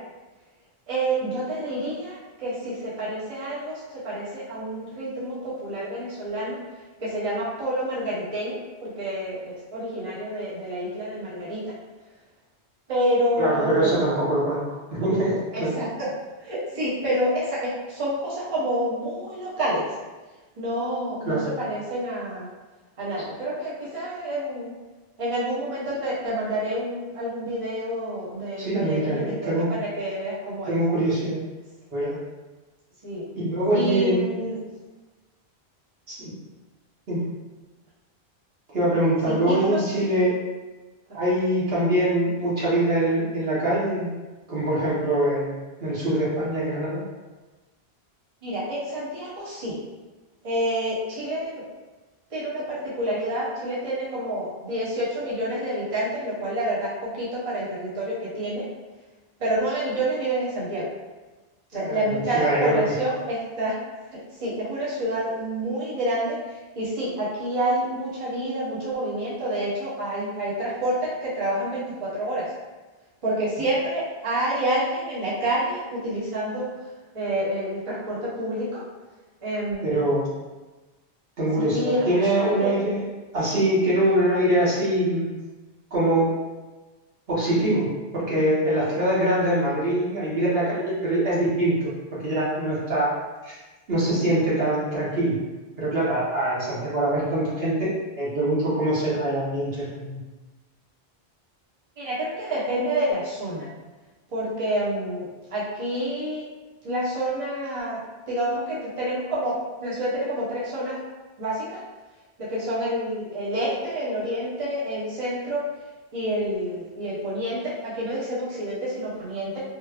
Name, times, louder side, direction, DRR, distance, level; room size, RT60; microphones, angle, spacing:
voice 1, 0.9-6.6 7.0-11.6 12.9-14.0 15.5-16.1 16.4-19.8 20.6-22.5 23.0-24.7 25.2-30.7 33.0-33.2 33.7-34.6 39.2-39.8 48.4-49.7 50.4-51.6 52.3-58.6 59.4-60.9 61.7-63.8 64.4-66.4 66.7-72.5 73.2-76.7 77.1-78.8 79.4-80.0 81.6-82.7 102.0-103.7 104.3-106.4 106.8-108.0 108.3-111.0 111.4-111.8 112.4-115.6 116.1-119.6, right 1 dB, 35° right, -8 dB, 0.9 m, -28 dB
voice 2, 13.4-14.6 14.9-15.7 21.2-21.4 28.6-29.7 30.7-31.4 31.9-32.2 33.3-34.2 36.1-36.3 37.1-37.2 38.7-40.3 41.1-44.1 44.5-47.0 61.7-62.9 79.8-80.3 81.4-83.0 83.3-85.3 85.9-86.3 87.3-91.7 92.2-93.1 93.4-93.6 93.9-95.4 95.8-97.9 98.2-100.2, right 1 dB, 70° right, -8 dB, 1.4 m, -23 dB
3.2 x 3.0 x 2.4 m, 1.2 s
omnidirectional pair, 1.1 m